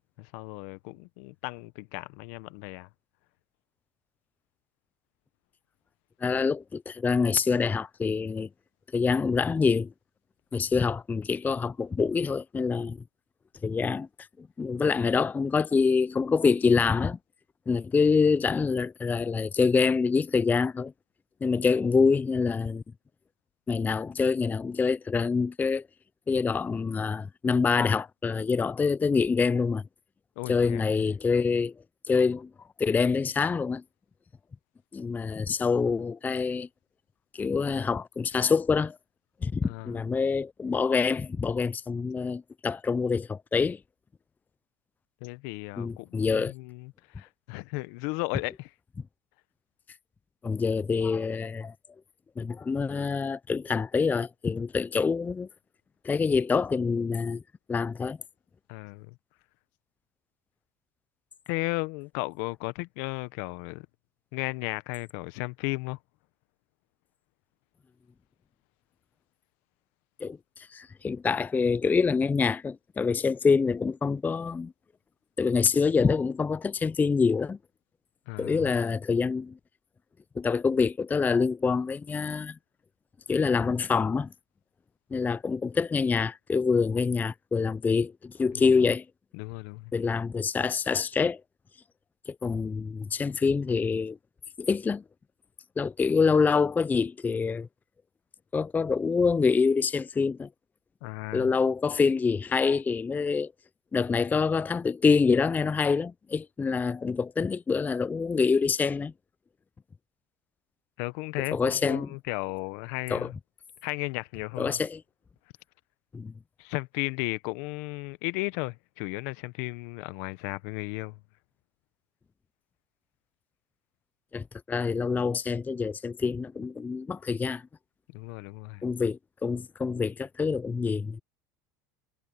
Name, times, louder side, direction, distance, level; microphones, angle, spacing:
voice 1, 0.2-2.9 30.4-30.8 39.6-40.0 45.2-48.7 58.7-59.2 61.5-63.9 64.3-66.0 78.3-78.7 88.5-88.7 89.3-89.9 101.0-101.5 111.0-113.3 113.8-114.8 116.6-121.2 128.1-128.8, left 25 dB, 70° left, 1.2 m, -35 dB
voice 2, 6.2-8.5 8.9-9.9 10.5-13.0 13.6-14.1 14.4-17.2 17.7-20.9 21.4-22.8 23.7-25.8 26.3-29.8 30.5-31.7 32.1-32.5 32.8-33.8 34.9-36.7 37.3-39.0 39.4-43.8 45.8-46.5 50.4-51.7 52.4-55.5 56.0-57.4 57.7-58.2 70.2-74.7 75.4-77.6 78.4-79.6 80.4-82.6 83.3-84.3 85.1-89.0 89.9-91.4 92.3-94.2 94.6-95.0 95.8-97.7 98.5-100.5 101.3-103.5 103.9-109.1 111.5-112.1 113.1-113.3 114.6-115.0 116.1-116.3 124.3-127.6 128.8-131.2, left 5 dB, 15° left, 0.5 m, -26 dB
supercardioid pair, 100°, 10 cm